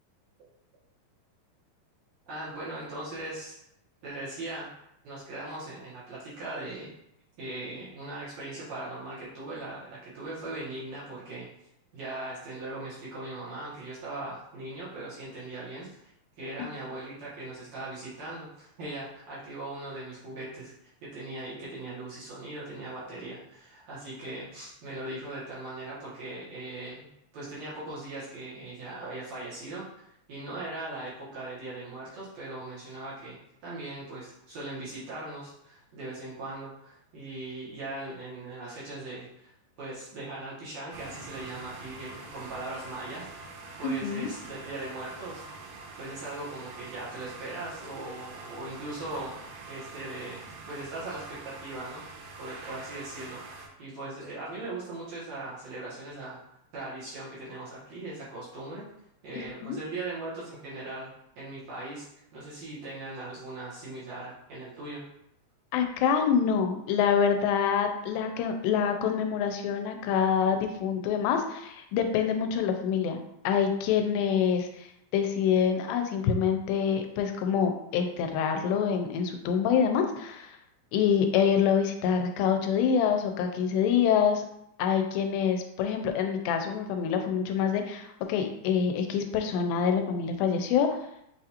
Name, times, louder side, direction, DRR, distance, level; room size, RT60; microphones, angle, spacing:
voice 1, 2.3-3.6 4.0-4.7 5.0-6.9 7.4-11.5 11.9-16.1 16.4-20.7 21.1-27.1 27.3-33.4 33.6-39.5 39.8-43.5 43.8-45.4 46.0-52.0 52.4-53.4 53.8-56.4 56.7-58.9 59.2-62.1 62.3-65.0, right 2 dB, 65° right, -9 dB, 2.1 m, -39 dB
sound 1, 40.9-53.7, right 3 dB, 85° right, 2.4 m, -45 dB
voice 2, 43.8-44.3 59.6-59.8 65.7-80.6 80.9-84.4 84.8-90.9, left 7 dB, 90° left, 5 dB, 2.3 m, -26 dB
6.0 x 2.5 x 2.8 m, 0.78 s
omnidirectional pair, 4.1 m